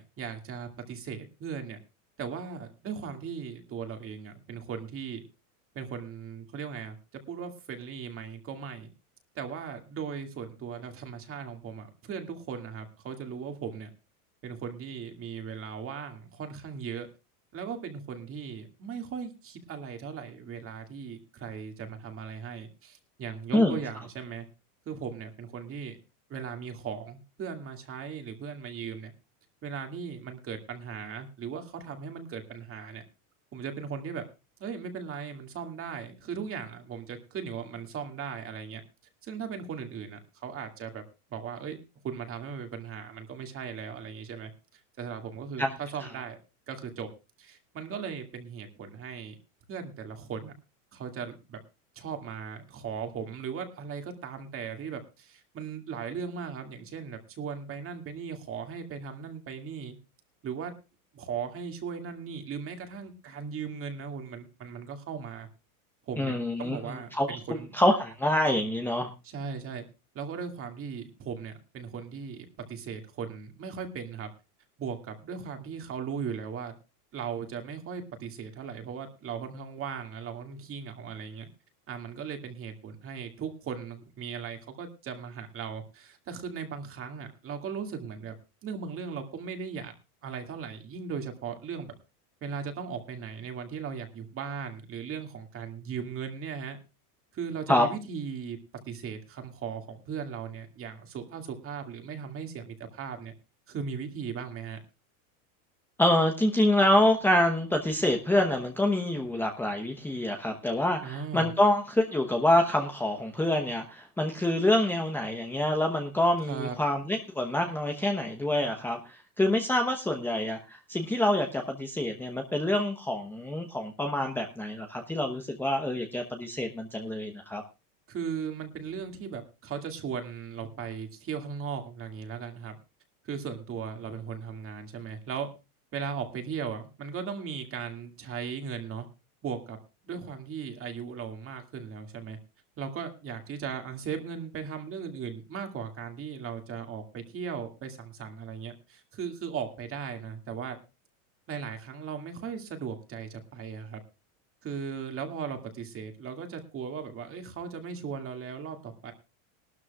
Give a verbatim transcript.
อยากจะปฏิเสธเพื่อนเนี่ยแต่ว่าด้วยความที่ตัวเราเองอะเป็นคนที่เป็นคนเขาเรียกว่าไงอะจะพูดว่า friendly ไหมก็ไม่แต่ว่าโดยส่วนตัวแล้วธรรมชาติของผมอะเพื่อนทุกคนน่ะครับเขาจะรู้ว่าผมเนี่ยเป็นคนที่มีเวลาว่างค่อนข้างเยอะแล้วก็เป็นคนที่ไม่ค่อยคิดอะไรเท่าไรเวลาที่ใครจะมาทำอะไรให้อย่างยอืมกตัวอย่างครับใช่ไหมคือผมเนี่ยเป็นคนที่เวลามีของเพื่อนมาใช้หรือเพื่อนมายืมเนี่ย เวลาที่มันเกิดปัญหาหรือว่าเขาทำให้มันเกิดปัญหาเนี่ยผมจะเป็นคนที่แบบเฮ้ยไม่เป็นไรมันซ่อมได้คือทุกอย่างอะผมจะขึ้นอยู่ว่ามันซ่อมได้อะไรเงี้ยซึ่งถ้าเป็นคนอื่นๆน่ะเขาอาจจะแบบบอกว่าเฮ้ยคุณมาทำให้มันเป็นปัญหามันก็ไม่ใช่แล้วอะไรงี้ใช่ไหมแต่สำหรับผมก็คือถ้าซ่อมได้ก็คือจบมันก็เลยเป็นเหตุผลให้เพื่อนแต่ละคนอะเขาจะแบบชอบมาขอผมหรือว่าอะไรก็ตามแต่ที่แบบ มันหลายเรื่องมากครับอย่างเช่นแบบชวนไปนั่นไปนี่ขอให้ไปทำนั่นไปนี่หรือว่าขอให้ช่วยนั่นนี่หรือแม้กระทั่งการยืมเงินนะคุณมันมันมันก็เข้ามาผมอืเนี่ยต้องบอกว่ามเขาเป็นคนเขาหาง่ายอย่างงี้เนาะใช่ๆแล้วก็ด้วยความที่ผมเนี่ยเป็นคนที่ปฏิเสธคนไม่ค่อยเป็นครับบวกกับด้วยความที่เขารู้อยู่แล้วว่าเราจะไม่ค่อยปฏิเสธเท่าไรเพราะว่าเราค่อนข้างว่างแล้วเราค่อนข้างขี้เหงาอะไรเงี้ย อามันก็เลยเป็นเหตุผลให้ทุกคนมีอะไรเขาก็จะมาหาเราแต่คือในบางครั้งอะเราก็รู้สึกเหมือนแบบเรื่องบางเรื่องเราก็ไม่ได้อยากอะไรเท่าไรยิ่งโดยเฉพาะเรื่องแบบเวลาจะต้องออกไปไหนในวันที่เราอยากอยู่บ้านหรือเรื่องของการยืมเงินเนี่ยครับคือเราคจะรับมีวิธีปฏิเสธคำขอของเพื่อนเราเนี่ยอย่างสุภาพๆหรือไม่ทำให้เสียมิตรภาพเนี่ยคือมีวิธีบ้างไหมครับเอ่อจริงๆแล้วการปฏิเสธเพื่อนน่ะมันก็มีอยู่หลากหลายวิธีอะครับแต่ว่าอามันก็ขึ้นอยู่กับว่าคำขอของเพื่อนเนี่ยมันคือเรื่องแนวไหนอย่างเงี้ยแล้วมันก็คมีรับความเร่งด่วนมากน้อยแค่ไหนด้วยอะครับคือไม่ทราบว่าส่วนใหญ่อะสิ่งที่เราอยากจะปฏิเสธเนี่ยมันเป็นเรื่องของของประมาณแบบไหนเหรอครับที่เรารู้สึกว่าเอออยากจะปฏิเสธมันจังเลยน่ะครับคือมันเป็นเรื่องที่แบบเขาจะชวนเราไปเที่ยวข้างนอกอย่างงี้แล้วกันครับคือส่วนตัวเราเป็นคนทำงานใช่ไหมแล้วเวลาออกไปเที่ยวอะมันก็ต้องมีการใช้เงินเนาะบวกกับด้วยความที่อายุเรามากขึ้นแล้วใช่ไหมเราก็อยากที่จะอาเซฟเงินไปทำเรื่องอื่นๆมากกว่าการที่เราจะออกไปเที่ยวไปสังสรรค์อะไรเงี้ยคือคือออกไปได้นะแต่ว่าหลายๆครั้งเราไม่ค่อยสะดวกใจจะไปอะครับ คือแล้วพอเราปฏิเสธเราก็จะกลัวว่าแบบว่าเฮ้ยเขาจะไม่ชวนเราแล้วรอบต่อไป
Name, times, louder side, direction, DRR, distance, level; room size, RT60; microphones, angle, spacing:
voice 1, 0.0-1.8 2.2-5.2 5.7-7.0 7.3-8.9 9.3-13.9 14.4-17.1 17.5-24.5 24.9-26.0 26.3-29.1 29.6-33.0 33.5-34.2 34.6-38.8 39.2-41.0 41.3-41.8 42.0-44.5 45.0-46.4 46.7-47.1 47.4-49.4 49.7-50.5 50.9-51.6 52.0-60.0 60.4-60.7 61.1-65.5 66.1-67.7 69.2-69.9 70.1-74.3 74.8-76.7 77.1-81.5 81.9-88.3 88.6-89.9 90.2-91.9 92.4-96.8 97.3-98.6 98.9-103.3 103.7-104.8 111.0-111.5 116.5-116.8 128.1-132.8 133.2-135.5 135.9-139.1 139.4-139.8 140.0-142.4 142.8-150.8 151.5-154.0 154.6-159.1, right 6 dB, 30° right, 5 dB, 2.3 m, -38 dB
voice 2, 66.2-66.8 67.1-67.4 67.7-69.1 97.7-97.9 106.0-127.6, left 1 dB, 5° left, 3 dB, 1.0 m, -26 dB
19.5 x 12.5 x 2.4 m, 0.27 s
supercardioid pair, 135°, 45 cm